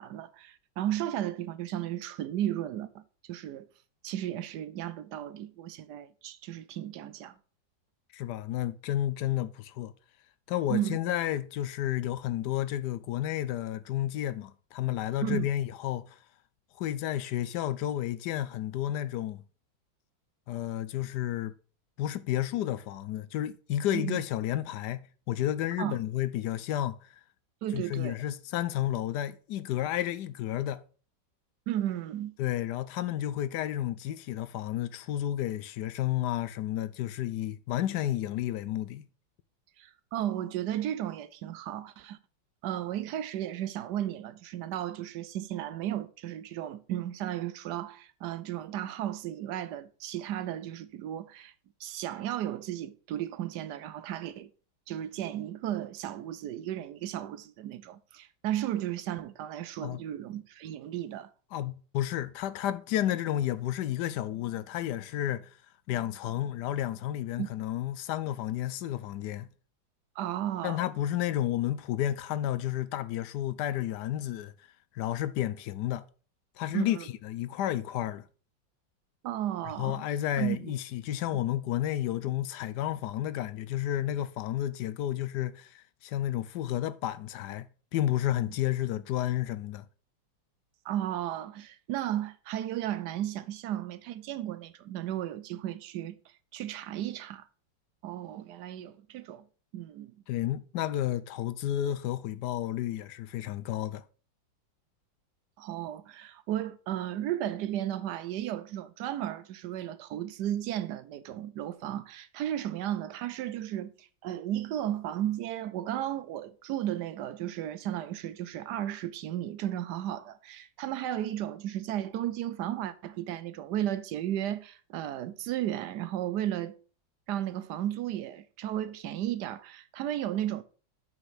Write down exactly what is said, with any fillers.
了，然后剩下的地方就相当于纯利润了，就是其实也是一样的道理。我现在就是听你这样讲。是吧？那真真的不错。但我现嗯在就是有很多这个国内的中介嘛，他们来到这嗯边以后，会在学校周围建很多那种，呃，就是不是别墅的房子，就是一个一个嗯小联排，我觉得跟日本嗯，会比较像，对就是也是对对，三层楼的，一格儿挨着一格儿的。嗯嗯对，然后他们就会盖这种集体的房子，出租给学生啊什么的，就是以完全以盈利为目的。嗯，我觉得这种也挺好。呃，我一开始也是想问你了，就是难道就是新西兰没有就是这种嗯，相当于除了嗯、呃这种大 house 以外的其他的就是比如想要有自己独立空间的，然后他给就是建一个小屋子，一个人一个小屋子的那种，那是不是就是像你刚才说的，啊就是这种纯盈利的？啊，不是，他他建的这种也不是一个小屋子，它也是两层，然后两层里边可能三个房间、四个房间，但它哦不是那种我们普遍看到就是大别墅带着园子，然后是扁平的，它是立体嗯嗯的，一块儿一块儿的，然后哦挨在一嗯起，就像我们国内有种彩钢房的感觉，就是那个房子结构就是像那种复合的板材，并不是很结实的砖什么的。哦，那还有点儿难想象，没太见过那种。等着我有机会去去查一查。哦，原来有这种，嗯对，那个投资和回报率也是非常高的。哦，我呃，日本这边的话也有这种专门儿就是为了投资建的那种楼房，它是什么样的？它是就是呃一个房间，我刚刚我住的那个就是相当于是就是二十平米，正正好好的。他们还有一种就是在东京繁华地带那种，为了节约呃资源，然后为了让那个房租也稍微便宜一点儿，他们有那种。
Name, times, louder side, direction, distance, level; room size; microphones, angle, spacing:
voice 1, 0.0-3.0 3.3-3.7 4.0-7.4 10.7-11.0 15.2-15.5 23.9-24.2 25.8-26.0 27.6-28.2 31.7-32.3 39.8-42.2 42.6-51.5 51.8-54.5 54.9-61.3 67.4-67.5 70.2-70.9 76.7-77.0 79.2-80.0 80.4-80.7 81.3-81.4 90.8-96.2 96.5-97.5 98.0-99.4 99.7-100.1 105.6-126.7 127.3-130.6, right 12 dB, 70° right, 1.1 m, -34 dB
voice 2, 8.1-9.9 10.5-16.2 16.8-19.4 20.5-21.5 22.0-27.1 27.7-30.8 32.4-39.1 59.8-60.0 61.5-65.6 65.9-69.5 70.6-74.5 74.9-76.0 76.6-78.3 79.8-89.8 100.3-104.0, left 12 dB, 75° left, 1.0 m, -31 dB
5.9 x 5.4 x 5.7 m
omnidirectional pair, 2.0 m